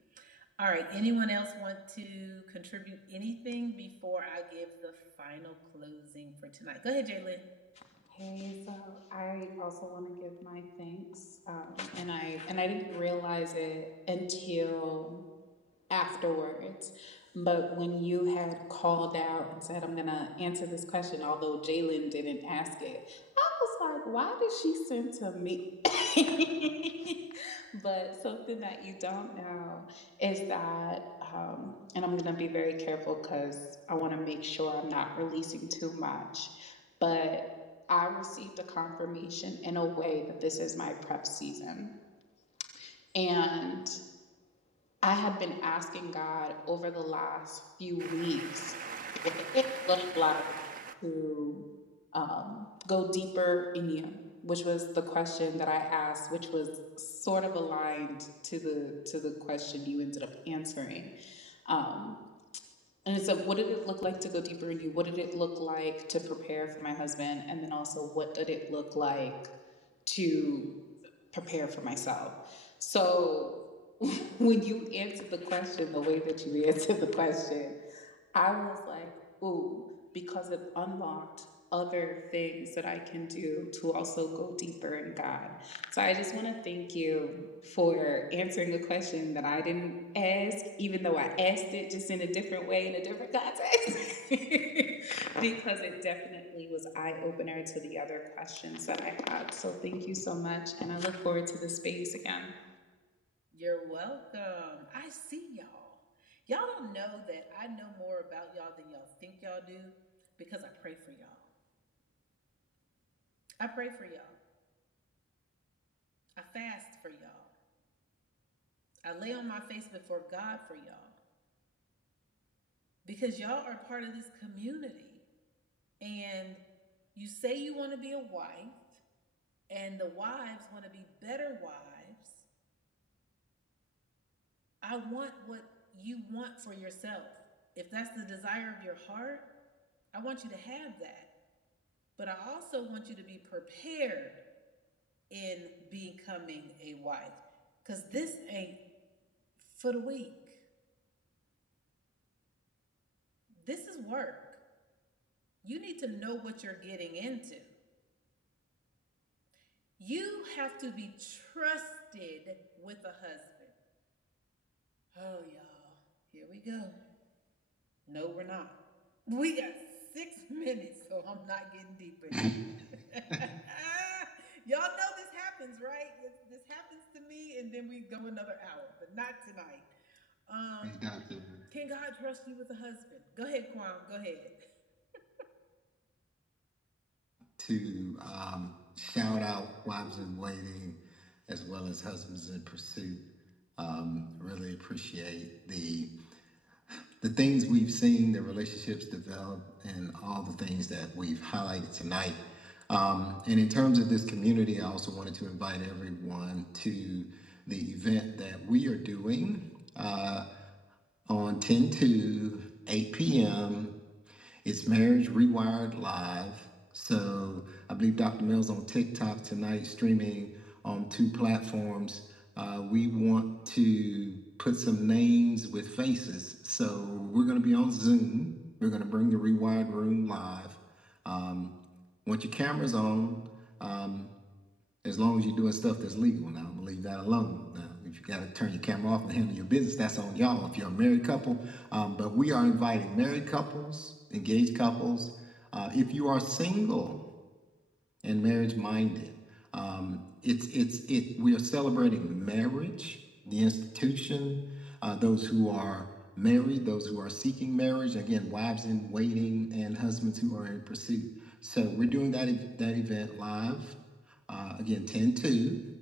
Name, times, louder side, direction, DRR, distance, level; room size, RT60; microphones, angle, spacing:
voice 1, 0.1-7.5 48.0-51.0 103.5-109.9 110.4-111.5 113.6-114.4 116.4-117.5 119.0-121.1 123.0-125.2 126.0-126.6 127.2-128.7 129.7-132.2 134.8-135.6 135.9-137.3 137.8-139.4 140.1-141.3 142.2-144.3 145.3-147.3 147.9-148.7 149.8-150.3 153.6-154.3 155.6-157.7 160.0-161.8 162.1-163.7 165.1-166.0 166.3-166.9 168.1-168.7 169.3-169.7 170.1-172.5 173.1-179.8 180.5-181.1 181.7-184.5 185.1-185.5 190.0-190.3, right 3 dB, 45° right, 8 dB, 2.0 m, -40 dB
voice 2, 8.1-11.0 11.5-15.2 15.9-33.6 33.9-37.4 37.9-41.9 42.7-44.0 45.0-48.7 49.5-50.3 51.0-51.7 52.1-56.7 57.0-62.2 63.1-69.3 70.1-70.7 71.3-73.5 74.0-79.1 79.4-79.8 80.1-81.4 81.7-102.5, left 2 dB, 35° left, 5 dB, 3.0 m, -33 dB
voice 3, 172.3-172.6 173.3-173.4 180.8-181.6 187.6-191.0 191.5-193.2 193.8-196.1 196.9-209.7 210.0-210.5 211.3-213.9 214.3-216.7 216.9-220.5 220.8-222.2 222.6-230.8 231.3-231.8 232.3-233.4 233.8-234.3 235.0-245.3 245.7-247.2 248.2-249.3 249.7-253.2 253.5-256.1 256.4-263.9 264.5-265.8, equal, 5° right, 5 dB, 1.9 m, -31 dB
24.0 x 24.0 x 8.7 m, 1.3 s
head